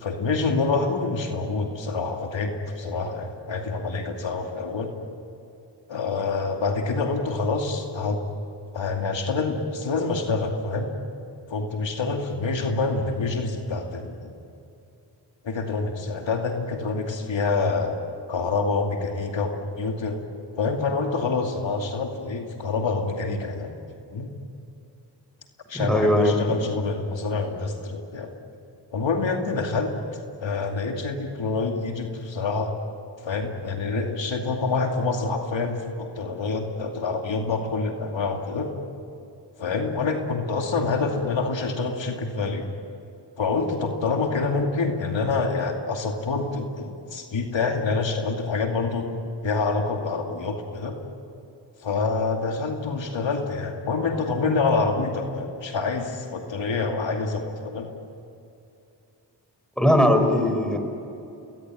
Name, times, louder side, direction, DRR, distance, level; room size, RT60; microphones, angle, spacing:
voice 1, 0.0-4.9 5.9-8.2 8.7-10.9 11.5-14.3 15.4-18.0 18.3-20.2 20.6-23.8 24.1-24.3 25.7-28.3 28.9-29.9 30.4-32.7 33.2-38.7 39.6-42.7 43.4-49.1 49.4-51.0 51.8-57.9, left 4 dB, 80° left, 3 dB, 2.5 m, -26 dB
voice 2, 25.7-26.6 59.8-60.8, equal, ahead, 6 dB, 5.3 m, -20 dB
29.0 x 20.5 x 9.1 m, 2.7 s
cardioid pair, 50°, 44 cm